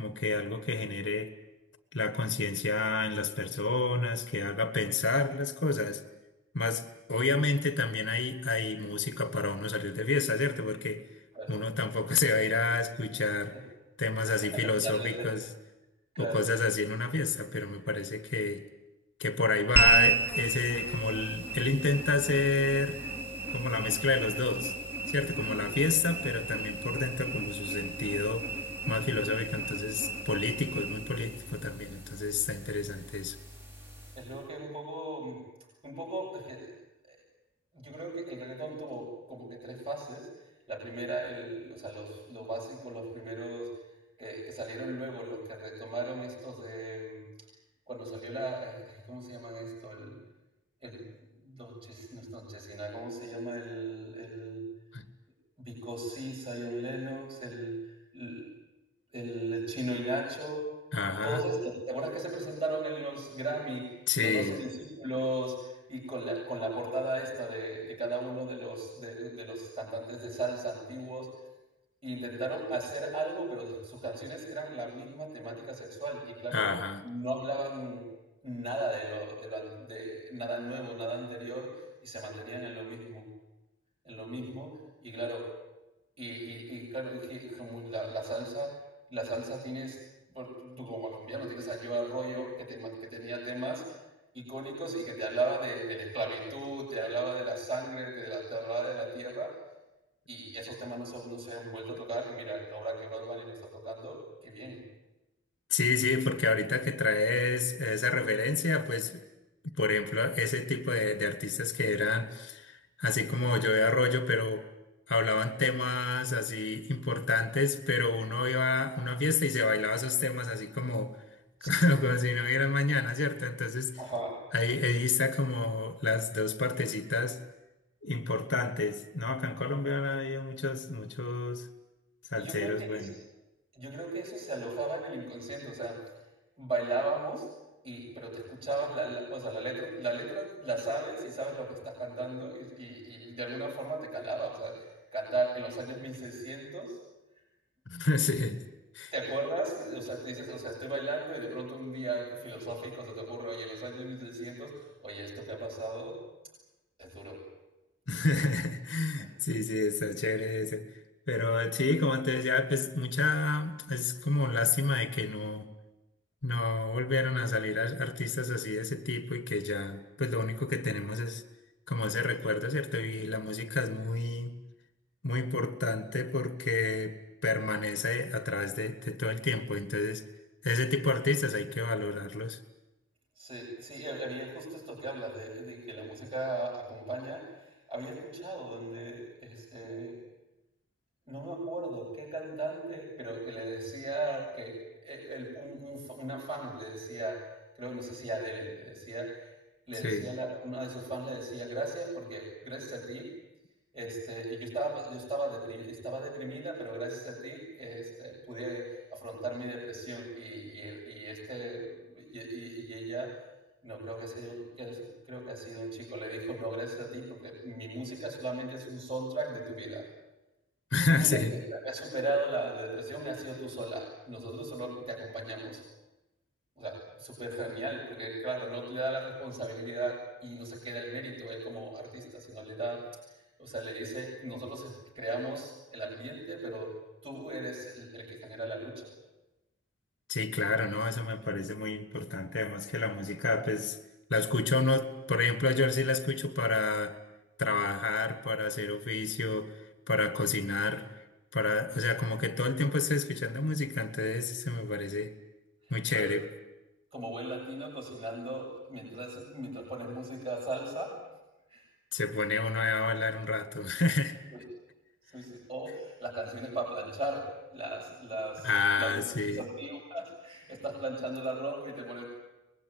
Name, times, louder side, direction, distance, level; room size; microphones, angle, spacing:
voice 1, 0.0-1.3 1.9-6.0 6.5-11.0 11.5-13.5 14.0-15.5 16.2-18.6 19.2-23.0 23.5-24.7 25.1-28.5 28.9-33.4 54.9-55.0 60.9-61.4 64.1-64.6 76.5-77.0 105.7-109.2 109.6-114.7 115.1-121.2 121.6-124.0 124.5-127.4 128.0-131.7 132.3-133.1 147.9-148.7 148.9-149.1 158.1-160.9 161.3-165.7 166.4-171.4 171.9-174.6 175.2-180.2 180.6-182.6 200.0-200.2 220.9-221.5 240.3-244.0 244.3-247.2 247.6-249.7 250.1-251.1 251.5-255.4 255.9-256.4 262.1-264.4 268.6-269.6, left 3 dB, 80° left, 1.6 m, -29 dB
voice 2, 14.2-15.3 16.1-16.5 25.4-25.6 32.2-32.3 34.2-35.4 35.8-36.7 37.0-37.2 37.7-43.7 44.2-47.2 47.9-50.2 50.8-51.1 51.4-54.6 55.6-58.5 59.1-60.7 61.2-64.7 65.0-71.3 72.0-76.6 77.0-78.1 78.4-83.3 84.0-84.7 85.0-85.5 86.2-88.8 89.1-90.0 90.3-94.0 94.3-99.6 100.3-104.8 121.6-121.9 124.0-124.4 132.4-133.1 133.7-136.0 136.6-137.5 137.8-147.0 149.1-156.2 157.0-157.4 159.2-159.3 183.4-190.2 191.3-197.4 197.8-199.5 199.9-203.3 203.9-213.3 213.8-220.1 221.1-225.8 226.8-233.0 233.3-236.9 237.2-239.1 251.9-252.0 254.9-255.0 256.1-256.4 257.1-261.2 261.7-261.9 264.5-264.6 265.3-268.7 269.0-272.2, right 2 dB, 30° right, 7.5 m, -37 dB
sound 1, 19.8-34.4, right 3 dB, 15° right, 3.7 m, -33 dB
24.5 x 21.0 x 9.5 m
head